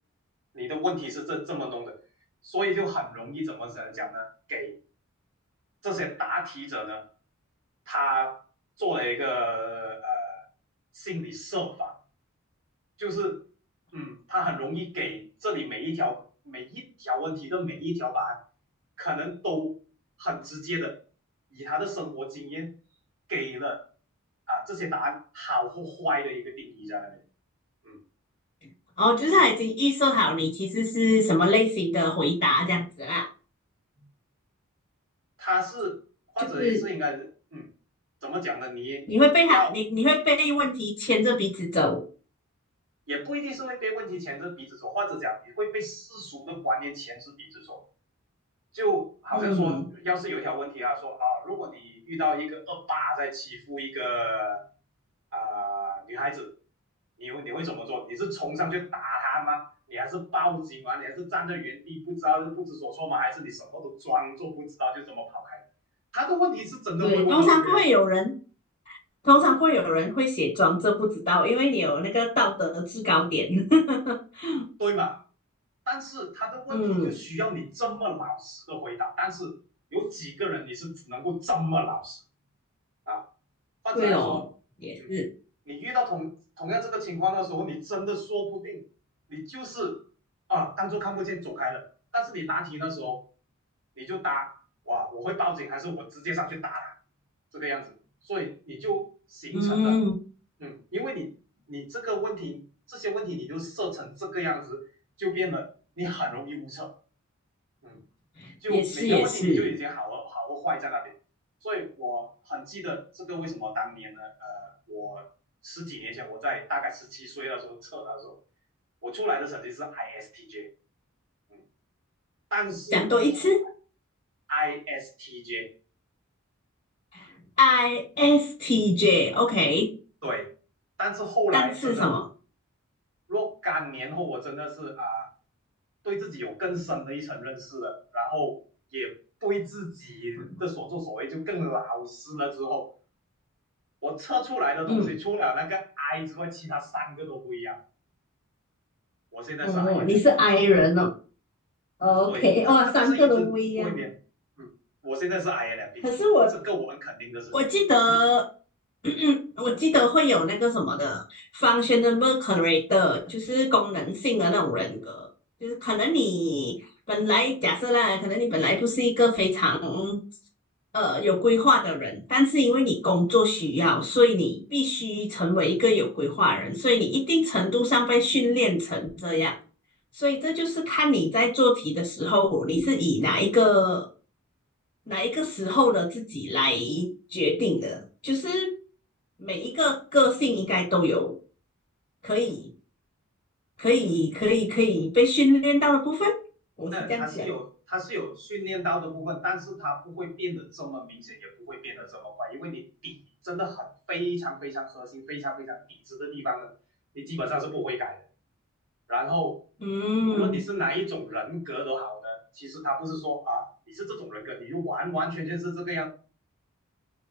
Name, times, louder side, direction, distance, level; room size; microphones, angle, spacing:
voice 1, 0.5-2.0 2.4-4.8 5.8-7.0 7.9-8.4 8.8-10.4 10.9-12.0 13.0-13.4 13.9-18.4 19.0-19.7 20.2-21.0 21.5-22.7 23.3-23.8 24.5-27.2 27.8-28.0 35.4-36.0 36.3-37.7 38.2-39.1 39.5-39.7 43.1-47.8 48.7-54.6 55.3-56.5 57.2-65.6 66.1-67.8 74.8-75.2 75.9-79.5 79.9-82.2 83.1-83.3 83.8-84.4 85.0-85.1 85.7-86.3 86.6-88.8 89.3-90.0 90.5-91.9 92.1-93.2 94.0-94.6 94.9-96.9 97.5-97.9 98.2-100.0 100.6-101.3 101.7-102.6 102.9-104.8 105.2-105.7 106.0-106.9 107.8-108.0 108.6-111.1 111.6-115.3 115.6-118.4 119.0-120.7 121.5-121.6 122.5-123.1 124.5-125.7 130.2-130.5 131.0-132.2 133.3-135.3 136.0-138.6 138.9-139.1 139.4-142.9 144.0-147.8 149.3-150.1 152.3-153.5 153.7-154.1 154.6-154.7 155.0-156.1 156.5-157.6 158.0-158.2 196.9-203.2 203.4-205.8 206.1-206.7 207.1-208.2 209.1-209.6 210.2-216.1, left 1 dB, 75° right, 2.1 m, -31 dB
voice 2, 29.0-33.3 36.4-36.8 39.1-42.0 49.3-49.7 67.0-68.3 68.9-69.0 69.2-74.7 76.7-77.1 83.9-84.4 84.8-85.2 99.5-100.1 108.7-109.7 122.9-123.6 127.1-127.3 127.6-129.9 131.5-132.2 140.4-140.5 144.9-145.1 149.6-151.1 152.0-154.0 156.0-156.5 157.5-158.4 159.0-165.3 165.6-166.7 167.1-170.2 170.9-179.6 180.2-184.1 185.1-188.7 189.4-191.3 192.2-192.7 193.8-196.3 196.8-197.4 209.8-210.6, left 2 dB, 40° left, 1.2 m, -23 dB
4.1 x 3.1 x 2.6 m
head